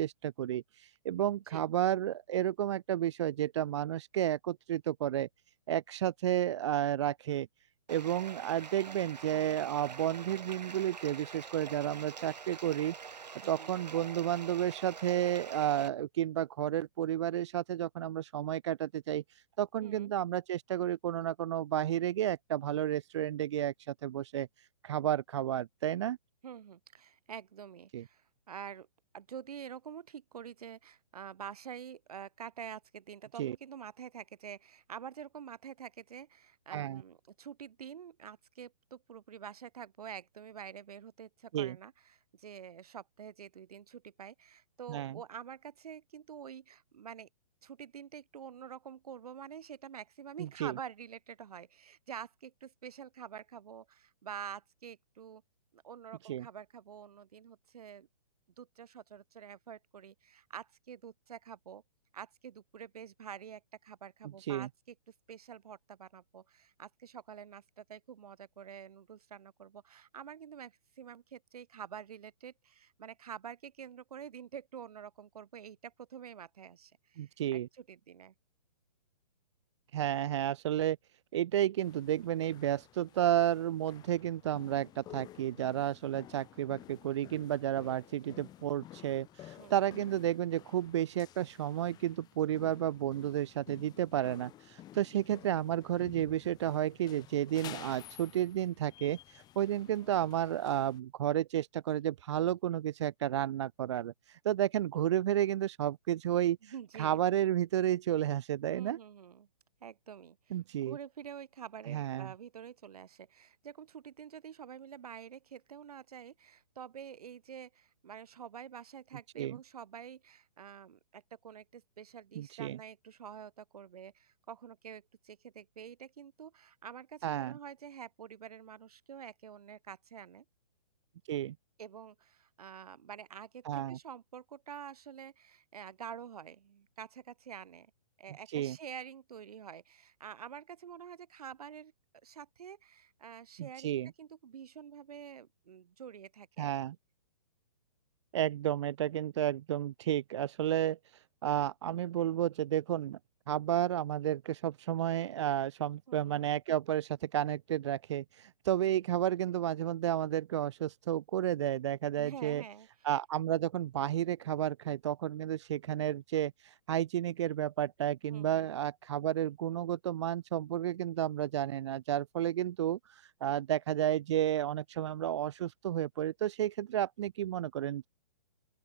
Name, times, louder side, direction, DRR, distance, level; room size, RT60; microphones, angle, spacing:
voice 1, 0.0-5.3 5.7-7.5 7.9-13.2 13.5-26.2 27.9-28.0 33.4-33.6 36.7-37.0 41.5-41.8 44.9-45.2 50.4-50.8 56.2-56.5 64.4-64.7 77.2-77.7 79.9-81.0 81.3-109.0 110.5-111.0 111.9-112.3 119.4-119.6 122.4-122.8 127.2-127.6 131.3-131.6 133.6-134.0 138.5-138.8 143.6-144.1 146.6-147.0 148.3-153.2 153.5-162.6 163.0-178.1, right 11 dB, 45° right, 0.4 m, -32 dB
Bathtub (filling or washing), 7.9-15.9, right 6 dB, 90° right, 1.6 m, -46 dB
voice 2, 13.4-13.7 19.8-20.1 26.4-28.9 29.1-47.3 47.6-55.4 55.7-58.1 58.6-61.8 62.1-64.7 65.3-78.3 89.6-89.8 99.9-100.1 106.6-107.2 108.8-109.5 109.8-110.6 110.8-130.4 131.8-137.9 138.2-141.9 142.2-146.7 156.1-156.4 158.7-159.1 162.2-163.1 168.3-168.7, right 8 dB, 65° right, 5.3 m, -48 dB
sound 1, 81.8-101.0, left 13 dB, 20° left, 4.7 m, -53 dB
open air
hypercardioid pair, 150°, 21 cm